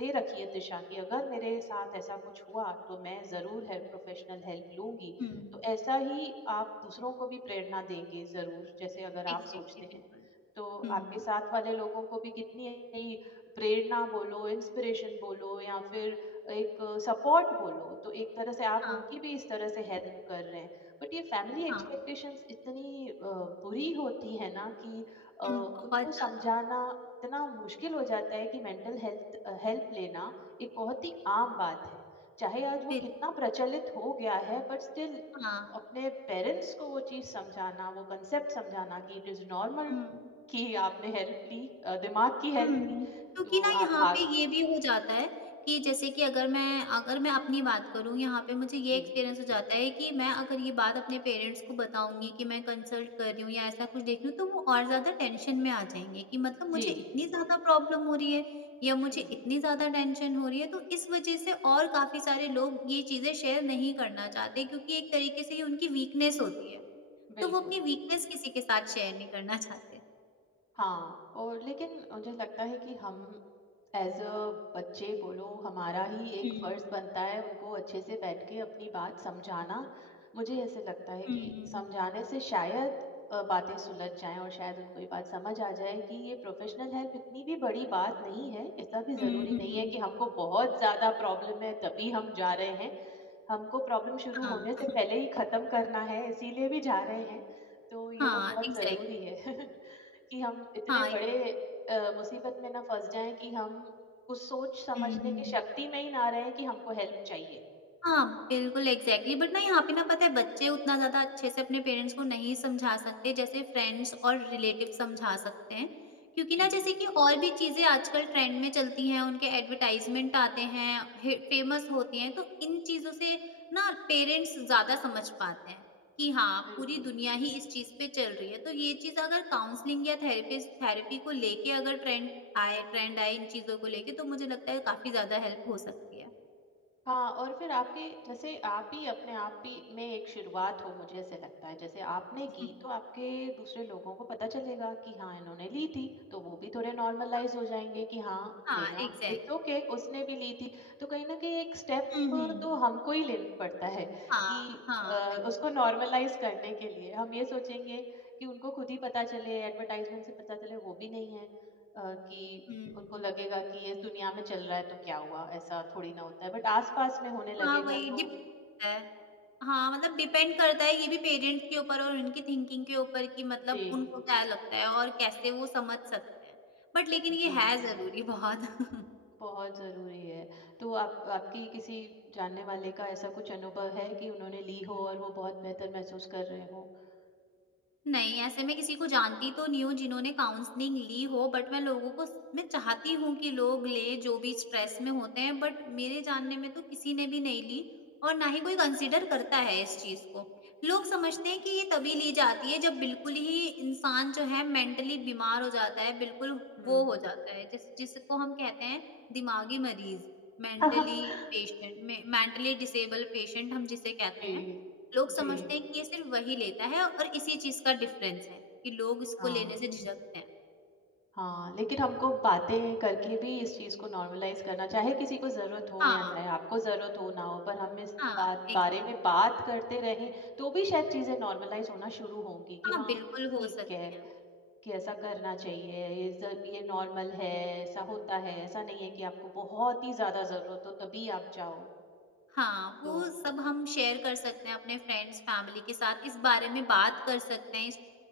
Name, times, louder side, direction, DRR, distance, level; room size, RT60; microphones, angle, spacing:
voice 1, 0.0-3.8 4.1-5.1 5.5-9.6 10.6-16.1 16.4-20.0 20.3-20.7 21.1-21.7 22.1-22.4 22.7-26.9 27.2-29.2 29.4-30.3 30.6-31.8 32.4-35.2 35.7-40.0 40.5-42.7 43.4-44.2 48.9-49.1 56.7-57.0 59.1-59.3 67.3-67.7 70.8-73.4 73.9-82.9 83.3-93.2 93.5-97.4 97.9-101.5 101.9-103.9 104.3-107.6 116.6-116.7 126.7-126.8 137.1-152.0 152.3-154.8 155.0-160.2 160.5-161.5 161.9-162.6 162.9-168.3 173.7-174.0 177.5-177.6 179.4-186.9 206.8-207.0 210.8-211.5 214.4-214.8 215.4-215.7 219.4-219.7 221.4-228.1 228.4-233.2 233.6-234.1 234.8-241.9 243.0-243.3, left 1 dB, 20° left, 4 dB, 3.2 m, -35 dB
voice 2, 5.2-5.6 9.3-9.4 9.9-10.2 10.8-11.2 18.8-19.0 21.7-21.9 25.4-25.7 25.9-26.3 32.9-33.0 33.3-33.4 35.3-35.7 39.9-40.3 42.6-43.1 43.4-45.3 45.7-58.4 58.8-66.8 67.4-70.0 76.4-76.7 81.3-81.8 89.2-89.9 94.4-94.7 98.2-99.0 100.9-101.2 105.0-105.6 108.0-115.4 115.7-115.9 116.4-123.4 123.7-125.8 126.2-132.3 132.5-135.8 136.1-136.3 142.6-142.7 148.7-149.4 152.1-152.7 154.3-155.2 162.7-163.2 167.6-168.2 168.8-169.0 169.6-176.2 176.9-179.0 188.1-196.7 197.0-197.8 198.2-200.4 200.8-207.7 208.0-209.0 209.3-210.2 210.6-214.6 215.1-220.4 226.0-226.4 228.2-228.8 232.8-233.9 242.5-248.0, left 3 dB, 55° left, 8 dB, 1.6 m, -31 dB
24.0 x 22.0 x 6.6 m, 2.2 s
wide cardioid pair, 55°, 30 cm